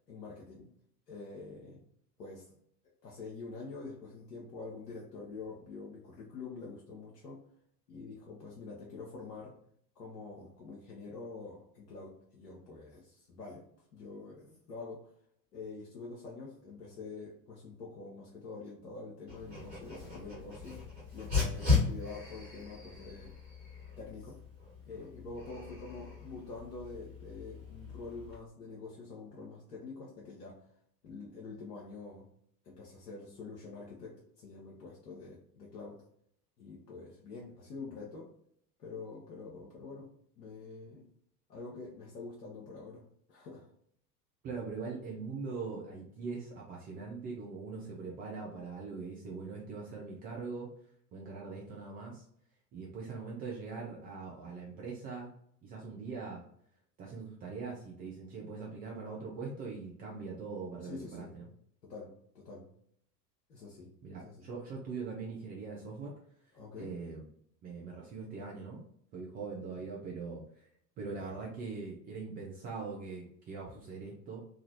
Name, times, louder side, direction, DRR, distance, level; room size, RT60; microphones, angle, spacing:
voice 1, 0.1-0.7 1.1-1.8 2.2-2.5 3.0-7.4 7.9-9.6 10.0-13.7 13.9-15.1 15.5-23.3 24.0-24.4 24.8-30.7 31.0-32.3 32.6-36.0 36.6-38.3 38.8-41.1 41.5-43.0 43.3-43.7 60.8-61.3 61.8-62.7 63.5-63.9 64.2-64.5 66.5-66.9, left 3 dB, 75° left, -4 dB, 0.8 m, -46 dB
Dog, 19.3-28.4, left 4 dB, 90° right, 1.4 m, -36 dB
voice 2, 44.4-50.7 51.1-52.2 52.7-55.3 55.6-56.4 57.0-61.5 64.0-66.1 66.8-67.3 67.6-68.8 69.1-70.7 71.0-74.4, right 4 dB, 20° right, -3 dB, 0.3 m, -42 dB
3.1 x 2.3 x 2.8 m, 0.67 s
figure-of-eight pair, 75°, 49 cm